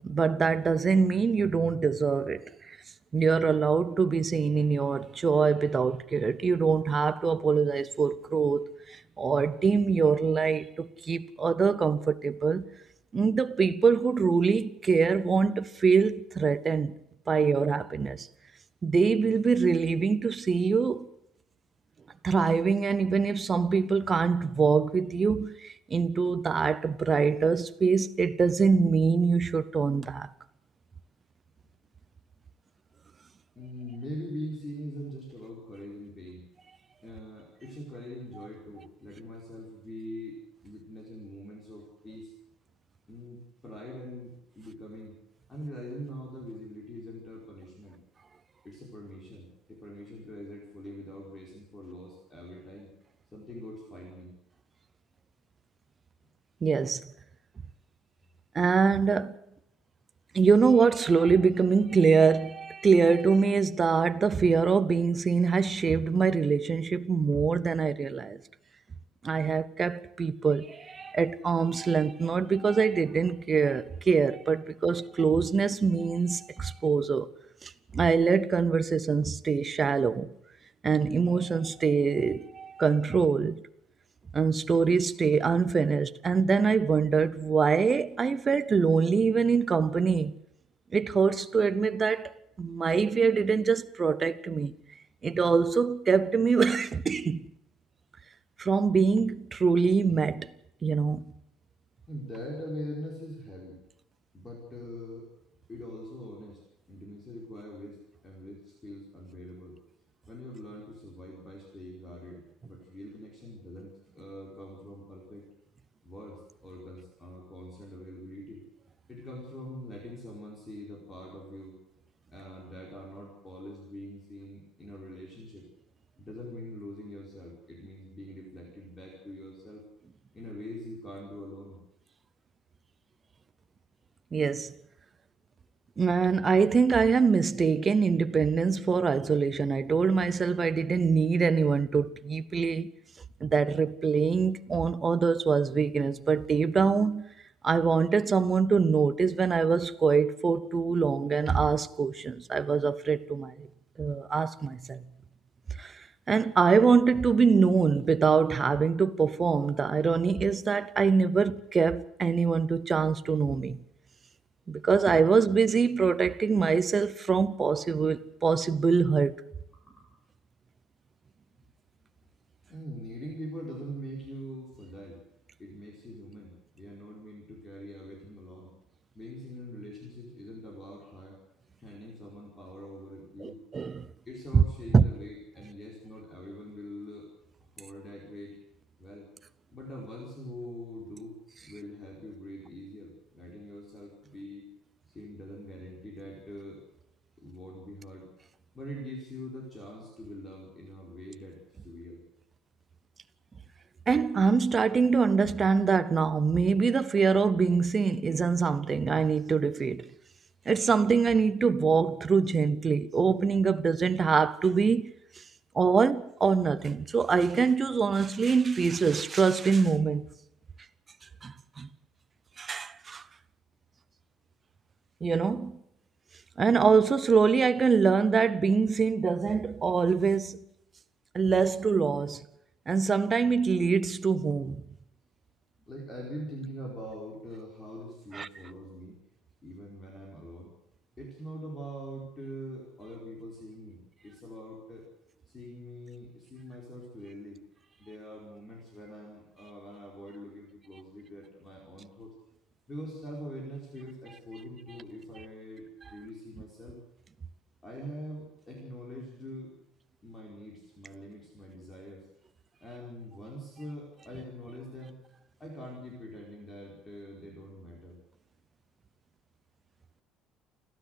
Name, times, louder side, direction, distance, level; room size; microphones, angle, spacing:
voice 1, 0.0-2.8 3.1-12.6 13.1-16.9 17.3-18.3 18.8-21.1 22.2-30.3 56.6-57.0 58.5-59.3 60.3-68.4 69.2-77.3 77.6-80.3 80.8-83.6 84.3-90.3 90.9-92.3 92.6-94.7 95.2-97.5 98.6-100.5 100.8-101.2 134.3-134.7 136.0-142.9 143.4-147.3 147.6-153.7 154.0-155.0 155.8-163.8 164.7-169.4 183.4-184.1 184.5-184.6 184.9-185.0 204.1-210.1 210.7-215.1 215.7-220.3 221.4-221.9 222.6-223.2 225.2-225.8 226.6-230.6 231.3-232.4 232.9-234.8 238.3-238.5, right 5 dB, 20° right, 0.7 m, -24 dB
voice 2, 33.5-36.4 37.0-40.4 40.6-42.3 43.1-45.2 45.5-48.0 48.6-52.9 53.3-54.3 102.1-103.8 104.3-105.3 105.7-106.6 106.9-108.0 108.2-109.8 110.2-113.9 114.1-115.4 116.0-118.6 119.1-121.8 122.3-125.7 126.2-129.8 130.3-131.8 169.9-170.1 172.7-175.2 175.6-178.7 179.1-181.4 181.8-183.6 184.2-187.2 187.8-188.6 189.0-189.2 189.7-191.3 191.6-194.7 195.1-196.8 197.4-198.2 198.7-202.2 235.9-239.2 239.6-240.7 241.2-245.0 245.5-247.6 248.0-252.3 252.9-257.0 257.8-259.7 260.2-262.2 262.8-265.2 265.6-268.2, equal, 15° left, 5.1 m, -43 dB
29.5 x 12.5 x 8.2 m
cardioid pair, 180°, 0 cm